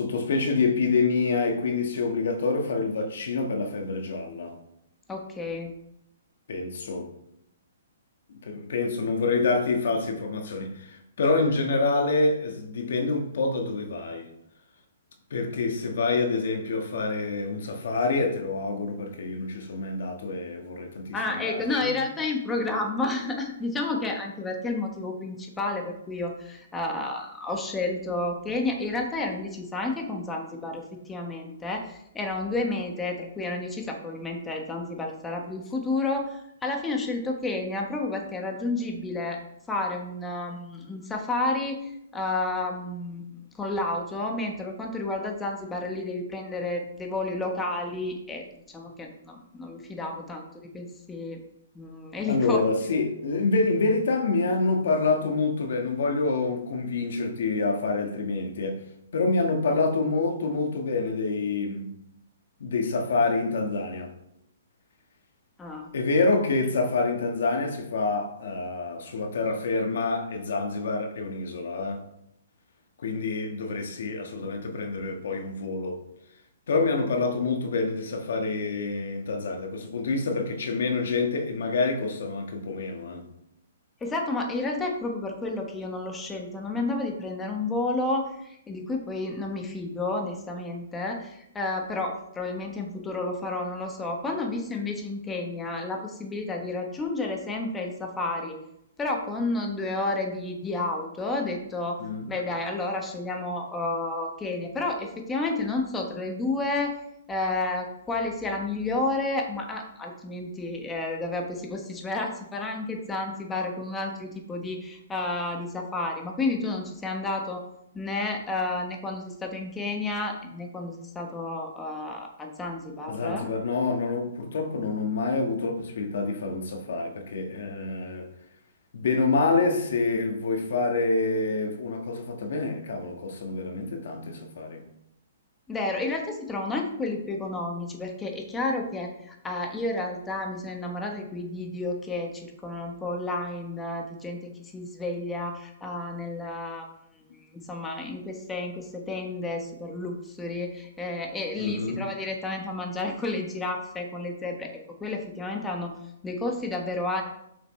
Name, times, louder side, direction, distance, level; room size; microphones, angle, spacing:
voice 1, 0.0-4.6 6.5-7.1 8.3-14.3 15.3-22.0 52.3-58.8 59.1-61.9 62.6-64.1 65.9-72.0 73.0-76.0 76.7-83.2 102.0-102.3 123.1-128.3 128.9-134.8 151.6-152.0, left 3 dB, 70° left, 1.5 m, -27 dB
voice 2, 5.1-5.7 21.1-43.2 43.6-48.4 48.7-51.4 51.7-52.6 65.6-65.9 84.0-98.6 99.0-106.9 107.3-117.6 117.9-123.5 135.7-146.9 147.5-154.7 155.0-155.9 156.2-157.2, left 2 dB, 10° left, 1.1 m, -31 dB
7.1 x 6.3 x 3.2 m
hypercardioid pair, 145°, 0 cm